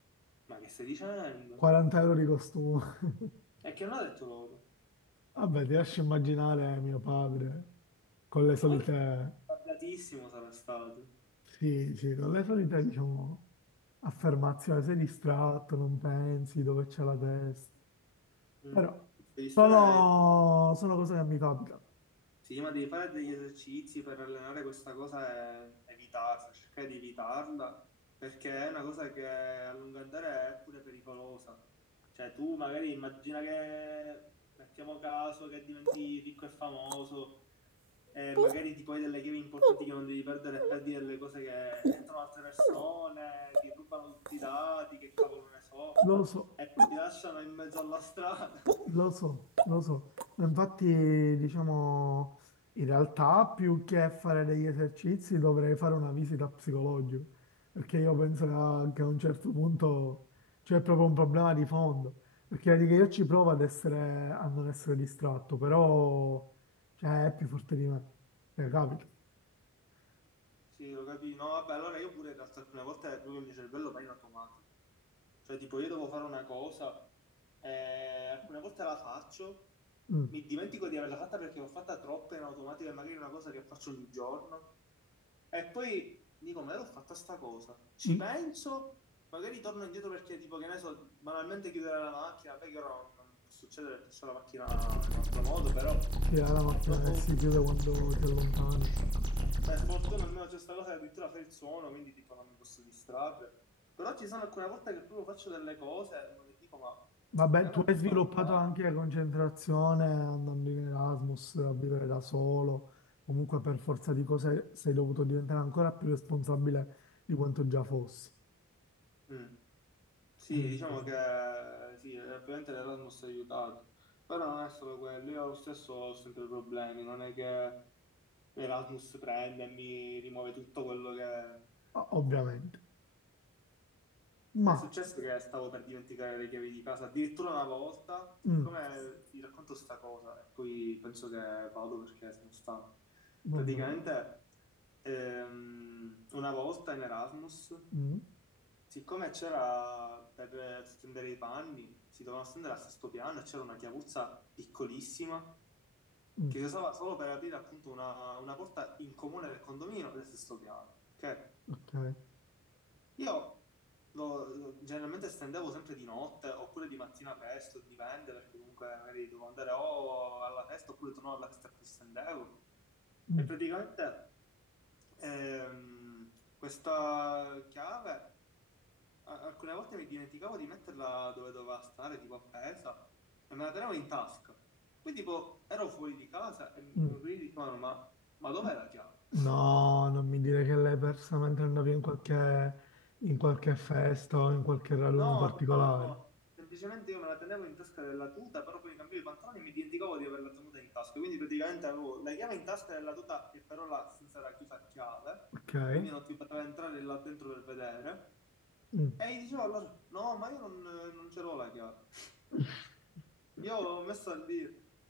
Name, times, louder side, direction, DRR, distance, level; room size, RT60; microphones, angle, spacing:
voice 1, 0.5-1.6 3.6-4.6 8.6-8.8 9.5-11.1 18.6-18.8 19.4-20.0 22.4-27.7 28.2-31.6 32.2-34.2 34.6-37.3 38.1-46.0 46.9-49.0 70.8-74.5 75.5-77.0 77.6-79.6 80.3-84.6 85.5-86.1 86.4-88.8 89.3-96.0 96.9-97.2 98.8-99.0 99.4-103.5 104.0-107.0 107.6-108.6 119.3-119.5 120.4-123.7 124.0-127.7 128.6-131.6 134.6-138.3 138.6-142.8 143.1-143.3 143.5-144.3 145.0-147.8 148.9-151.9 152.2-154.3 154.6-155.4 156.5-160.9 161.2-161.4 163.2-163.5 164.1-171.5 171.8-172.5 173.4-174.1 175.2-176.3 176.6-178.2 179.3-183.0 183.5-184.6 185.0-188.0 188.4-189.5 195.1-196.1 196.6-203.4 203.7-204.1 204.3-205.4 205.9-206.2 206.5-208.2 209.2-212.3 212.7-212.9 213.6-214.7, left 2 dB, 20° left, 1 dB, 3.3 m, -42 dB
voice 2, 1.6-3.3 5.4-7.6 8.3-9.3 11.6-13.4 14.0-17.5 18.7-18.9 19.6-21.8 46.0-46.4 46.8-46.9 48.9-49.4 49.7-50.0 50.4-52.3 52.8-57.3 57.8-60.2 60.7-62.1 62.5-66.4 67.0-68.0 68.6-69.0 80.1-80.3 88.0-88.2 96.3-98.9 107.3-112.8 113.3-116.9 117.3-118.3 120.6-120.8 131.9-132.7 134.5-134.8 138.4-138.7 143.4-143.7 147.9-148.2 156.4-156.5 161.9-162.1 173.3-173.5 187.0-187.2 189.3-192.7 193.2-196.1 205.7-206.1 208.9-209.1 212.5-212.9, left 4 dB, 65° left, 10 dB, 0.8 m, -29 dB
sound 1, 35.9-36.0 36.9-37.0 38.4-38.6 39.6-39.8 40.6-40.8 41.7-42.0 42.6-42.8 43.5-43.6 44.3-44.5 45.2-45.3 46.0-46.1 46.8-46.9 47.7-47.8 48.7-48.8 49.6-49.7 50.2-50.3, right 4 dB, 65° right, 1.0 m, -26 dB
sound 2, 94.7-100.2, equal, 25° right, 5.0 m, -31 dB
26.0 x 18.5 x 2.7 m, 0.34 s
head